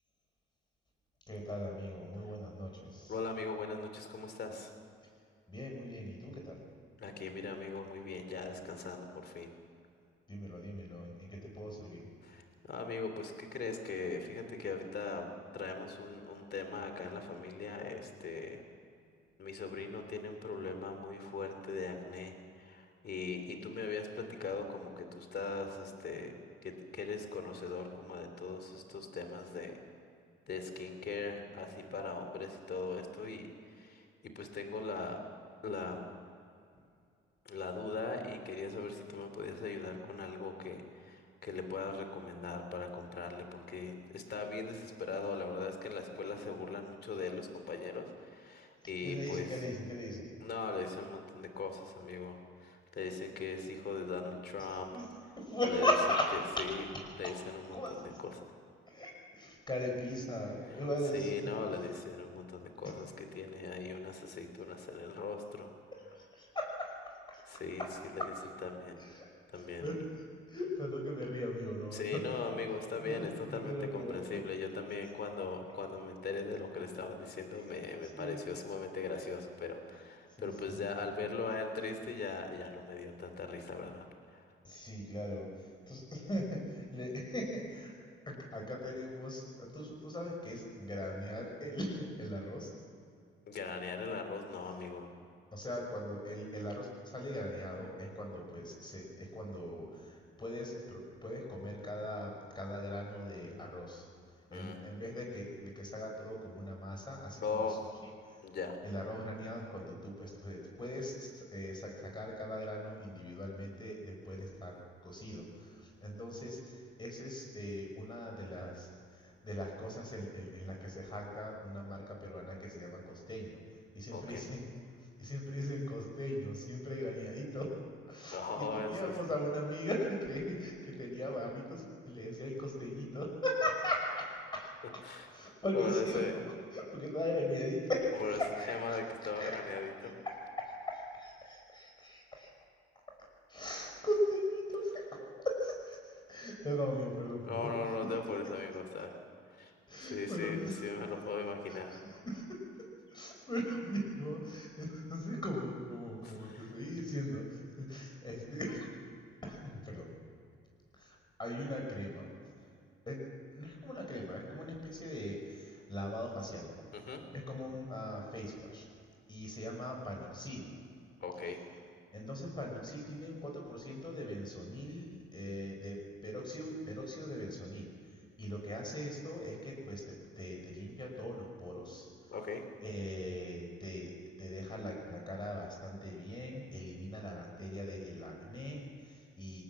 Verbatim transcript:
¿Qué tal, amigo? Muy buenas noches. Hola amigo, buenas noches, ¿cómo estás? Bien, muy bien. ¿Y tú qué tal? Aquí, mira amigo, muy bien, ya descansando por fin. Dímelo, dímelo. ¿En, en qué te puedo servir? No, amigo, pues ¿qué crees? Que fíjate que ahorita traemos un, un tema acá en la familia. Este, mi sobrino tiene un problema muy fuerte de acné y, y tú me habías platicado como que tú estás, este, que, que eres conocedor como de todos estos temas de, de skincare, así para hombres y todo esto y, y pues tengo la, la la duda y quería saber si tú me podías ayudar con algo que, que le puedas recomendar para comprarle, porque está bien desesperado. La verdad es que en la escuela se burlan mucho de él los compañeros ¿Qué y le dicen? ¿Qué le pues dicen? ¿Qué le dicen? no, le dicen un montón de cosas, amigo. Le dicen que es hijo de Donald Trump, le dicen que sí, le dicen un ¿Cómo montón de haces? cosas. Carepisa. ¿Qué lo haces? Sí, no, le dicen un montón de cosas, que tiene ahí unas aceitunas en el rostro. Sí, sí, le dicen también, también. Perdón que me ría, amigo, no. Sí, no, amigo, está bien, es totalmente Pero, comprensible. Yo también cuando, cuando me enteré de lo que le estaban diciendo me, me pareció sí, sumamente gracioso, pero, sí, pero pues sí. ya al verlo a él triste ya, ya no me dio tanta risa, ¿verdad? Sí, claro. Entonces, le- ac- acá tenemos. ¿Tú, tú sabes qué es granear el, el arroz? Granear el arroz, no, amigo. O sea, cuando el, el arroz sale graneado es cuando pues se, es cuando puedes, pro- puedes comer cada, cada grano de arroz. En, Mm. en vez de que, de que se haga todo como una masa, así como el Oh, sushi, ya. el arroz graneado es cuando tú pues te- puedes s- eh, sa- sacar cada grano individualmente después de estar cocido. Entonces, esa es eh, una de las, de las cosas en, en, en las que se jacta una marca peruana que se llama Costeño. Y siempre Ok. dicen, y siempre dicen costeño, siempre graneadito. Y Oh, eso es. teníamos a una amiga que, que tenía barritos y le decía el costeñito, porque Por sí, ese, porque estaba graneadita. por ese tema de que estaba graneadito. Costeñitos. Perdón, amigo, perdón, No, perdón. no, no te apures, amigo, está. Sí, sí, Bueno, sí me lo puedo imaginar. bueno, amigo, entonces como, como, como te seguí diciendo, este, perdón, hay una crema. eh, no es como una crema, es como una especie de lavado facial. Ujú. Es como un ah, face wash. Y se llama Panoxid. Ok. Entonces Panoxid tiene un cuatro por ciento de benzonil, eh, de peróxido, peróxido de benzonil. Y lo que hace esto es que pues te, te- te limpia todos los poros, Ok. eh, te, te deja la, la cara bastante bien, elimina la bacteria del acné y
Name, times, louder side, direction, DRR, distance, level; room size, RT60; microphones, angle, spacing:
voice 1, 1.3-3.2 5.5-6.6 10.3-12.0 49.0-50.3 54.6-55.0 55.4-56.7 56.9-57.4 57.7-57.9 58.9-61.6 66.1-67.4 67.8-67.9 68.2-68.3 69.0-69.3 69.5-72.5 73.0-74.3 77.5-77.6 78.0-78.4 80.4-80.8 84.6-87.9 88.3-92.7 95.5-104.1 104.5-107.8 108.0-108.4 108.8-123.6 123.9-124.7 125.2-127.8 128.1-134.7 135.3-136.4 136.7-139.0 139.4-139.6 140.0-142.5 143.2-147.7 148.1-148.2 149.9-150.8 151.7-158.9 159.4-160.1 160.9-162.3 163.1-163.2 163.5-166.7 167.3-168.9 169.3-170.7 172.1-182.3 182.8-184.1 184.4-189.6, left 1 dB, 25° left, 1 dB, 5.9 m, -39 dB
voice 2, 3.1-4.7 7.0-9.5 12.2-18.6 19.4-26.3 26.6-29.8 30.5-35.2 35.6-36.1 37.4-49.5 50.4-54.9 55.7-55.9 56.6-56.8 57.1-58.5 61.1-65.7 67.5-67.9 68.6-69.0 69.5-69.8 71.9-84.5 93.5-95.1 104.5-104.8 107.4-107.8 108.4-108.8 124.1-124.4 128.3-129.1 135.0-136.3 138.2-138.4 138.7-139.9 146.3-146.4 147.4-149.2 149.5-149.7 150.0-151.9 156.2-156.7 166.9-167.2 171.2-171.6 182.3-182.6, left 4 dB, 55° left, 7 dB, 3.3 m, -40 dB
21.0 x 18.0 x 7.5 m, 2.3 s
cardioid pair, 90°, 20 cm